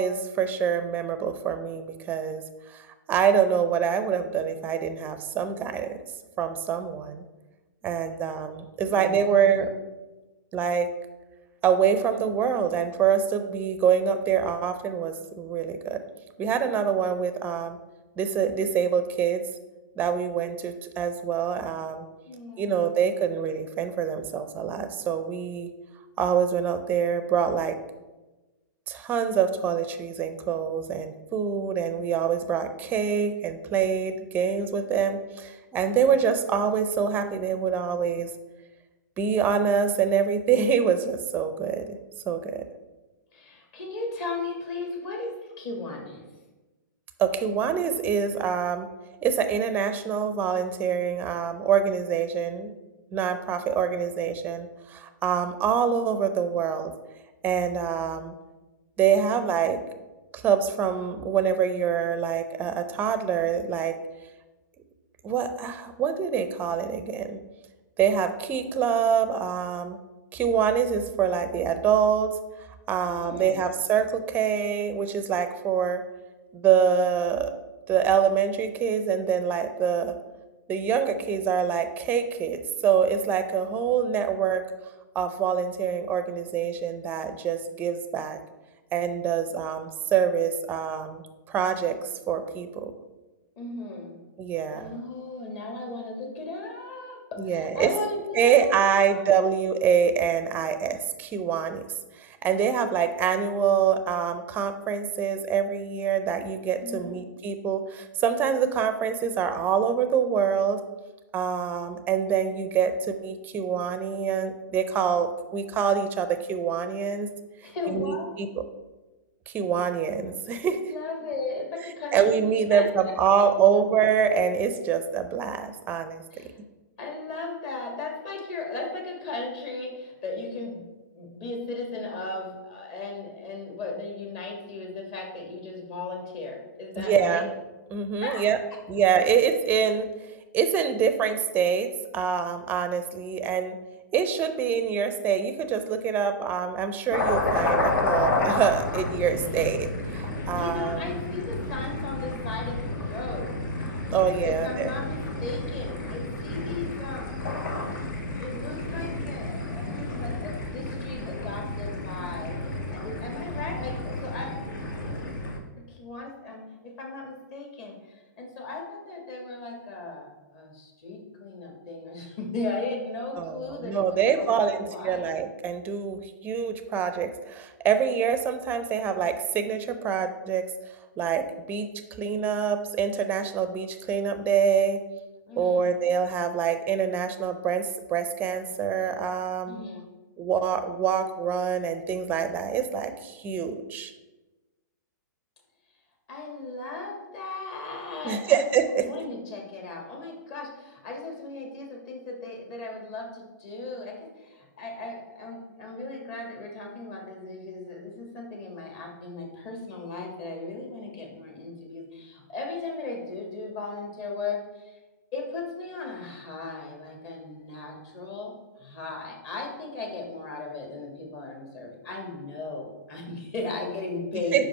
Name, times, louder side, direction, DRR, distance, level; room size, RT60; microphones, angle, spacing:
voice 1, 0.0-2.4 2.7-6.0 6.4-7.2 7.8-9.7 10.5-10.9 11.6-16.0 16.4-17.8 18.2-19.4 20.0-22.0 22.6-25.7 26.2-27.7 28.9-38.3 39.2-41.8 42.3-42.6 47.2-48.9 49.2-52.7 53.1-56.9 57.4-58.3 59.0-59.8 60.3-63.9 65.2-67.4 68.0-70.0 70.3-72.3 72.9-76.0 76.5-77.5 77.9-80.1 80.7-84.6 85.1-88.4 88.9-92.9 94.4-94.9 97.4-97.9 98.3-101.8 102.2-110.8 111.3-112.9 113.2-117.3 117.9-118.5 119.5-120.8 122.1-126.2 137.0-137.5 137.9-138.6 138.9-140.1 140.5-141.9 142.1-143.8 144.1-151.0 154.1-154.9 173.4-180.6 181.2-181.4 181.7-181.9 182.2-185.0 185.6-189.8 190.4-194.1 198.2-199.0 224.5-224.6, right 7 dB, 15° right, 9 dB, 0.5 m, -25 dB
voice 2, 8.9-9.8 22.3-22.9 43.3-46.3 73.0-73.6 93.6-94.2 94.7-99.5 106.8-107.2 117.6-118.3 120.8-122.9 123.4-123.5 126.3-126.6 127.0-130.8 131.2-137.5 138.2-138.4 150.5-153.6 154.4-157.5 158.4-164.7 165.9-175.2 185.5-185.9 189.6-190.1 196.3-198.7 199.0-215.0 215.3-218.5 218.8-224.7, left 3 dB, 35° left, 1 dB, 1.6 m, -36 dB
sound 1, 147.1-165.6, left 2 dB, 70° left, 1.6 m, -30 dB
5.2 x 5.0 x 5.4 m, 1.1 s
hypercardioid pair, 145°, 11 cm